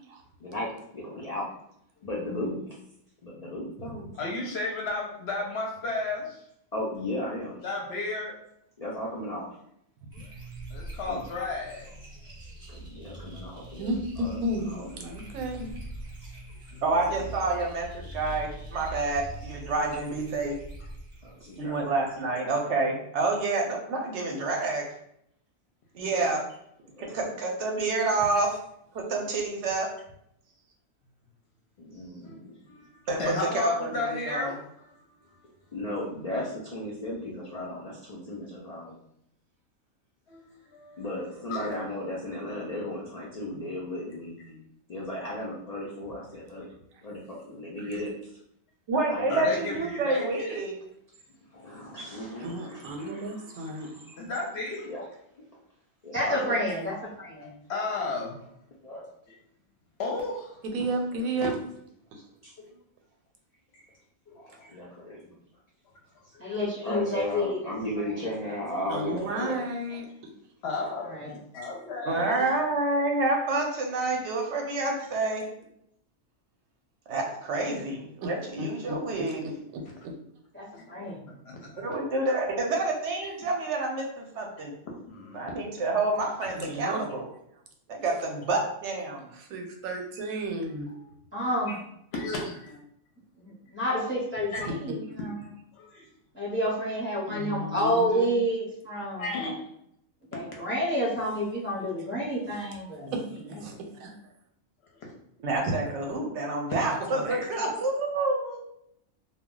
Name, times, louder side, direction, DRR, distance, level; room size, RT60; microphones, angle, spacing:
voice 1, 0.4-1.5 2.0-2.6 3.2-4.0 6.7-7.6 8.8-9.5 11.1-11.2 12.4-14.9 16.2-16.3 17.1-17.6 21.2-21.8 22.3-22.4 26.0-26.4 26.8-27.3 31.8-32.4 35.7-38.9 41.0-44.6 44.9-46.7 47.0-48.3 49.1-49.5 51.5-54.2 54.9-55.0 56.0-56.6 58.8-59.1 62.4-62.5 64.3-65.3 66.8-69.6, left 1 dB, 80° left, -5 dB, 0.3 m, -36 dB
voice 2, 4.2-6.4 7.6-8.3 10.7-11.9 28.3-28.4 32.2-35.4 40.3-41.0 41.5-41.6 49.3-50.6 54.2-54.9 57.4-58.4 59.3-59.4 60.0-60.6 61.4-61.5 63.7-63.8 64.3-64.7 70.6-72.5 80.7-80.8 81.3-81.9 83.2-83.3 85.1-85.5 91.7-91.8 92.1-92.8 94.5-94.7 95.4-96.1 99.2-99.7 100.3-100.4 106.7-106.8, left 3 dB, 60° left, -1 dB, 0.7 m, -34 dB
Space Whirl, 10.1-22.1, right 2 dB, 30° right, 0.7 m, -43 dB
voice 3, 13.8-15.7 18.8-19.2 47.8-48.0 52.4-53.9 60.6-61.5 68.9-70.1 78.2-78.3 78.6-80.1 86.5-87.0 89.3-90.9 97.3-98.3 103.1-103.2 103.5-103.7 104.0-104.1 105.6-105.7 107.1-107.5, right 1 dB, 90° right, 2 dB, 1.0 m, -33 dB
voice 4, 16.8-17.9 18.1-20.5 21.6-24.8 25.9-26.4 27.0-28.5 28.9-29.9 33.1-33.2 33.5-34.5 48.9-50.8 72.0-75.5 77.1-79.4 81.8-84.7 85.3-87.2 87.9-89.3 105.4-108.6, right 2 dB, 65° right, 1 dB, 0.8 m, -28 dB
voice 5, 56.1-57.5 66.4-67.6 71.0-71.3 80.5-81.2 91.3-91.8 93.4-95.4 96.3-99.3 100.3-103.1, equal, 15° left, -5 dB, 0.5 m, -29 dB
2.3 x 2.1 x 3.7 m, 0.73 s
omnidirectional pair, 1.4 m